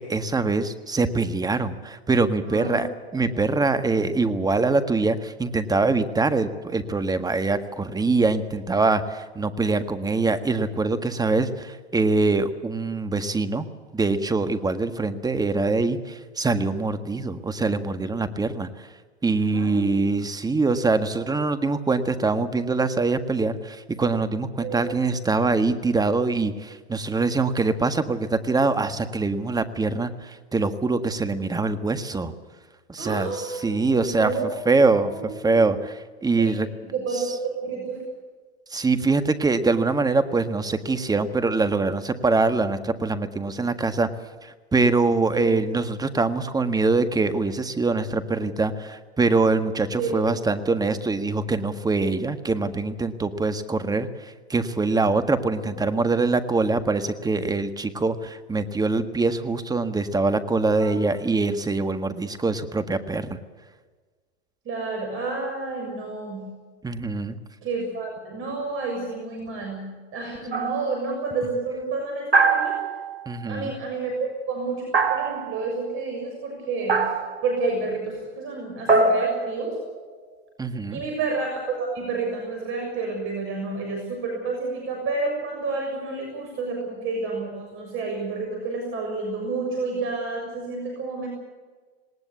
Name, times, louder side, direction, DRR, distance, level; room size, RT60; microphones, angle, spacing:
voice 1, 0.0-13.7 13.9-18.7 19.2-32.3 32.9-34.3 34.6-35.1 35.4-36.7 38.7-44.1 44.4-63.4 66.8-67.4 73.2-73.7 80.6-81.0, right 3 dB, 10° right, 10 dB, 1.7 m, -24 dB
voice 2, 2.5-2.8 19.5-19.9 24.6-24.8 33.0-34.5 35.0-35.5 36.4-36.5 36.9-38.0 45.3-45.5 49.9-50.1 60.8-60.9 64.6-66.4 67.6-72.7 73.4-77.0 77.4-79.8 80.9-91.3, right 3 dB, 40° right, 1 dB, 6.8 m, -30 dB
sound 1, 70.5-71.0 72.3-73.3 74.9-75.7 76.9-77.5 78.9-80.1, right 3 dB, 90° right, 2.8 m, -22 dB
19.5 x 19.0 x 8.4 m, 1.4 s
hypercardioid pair, 100°, 32 cm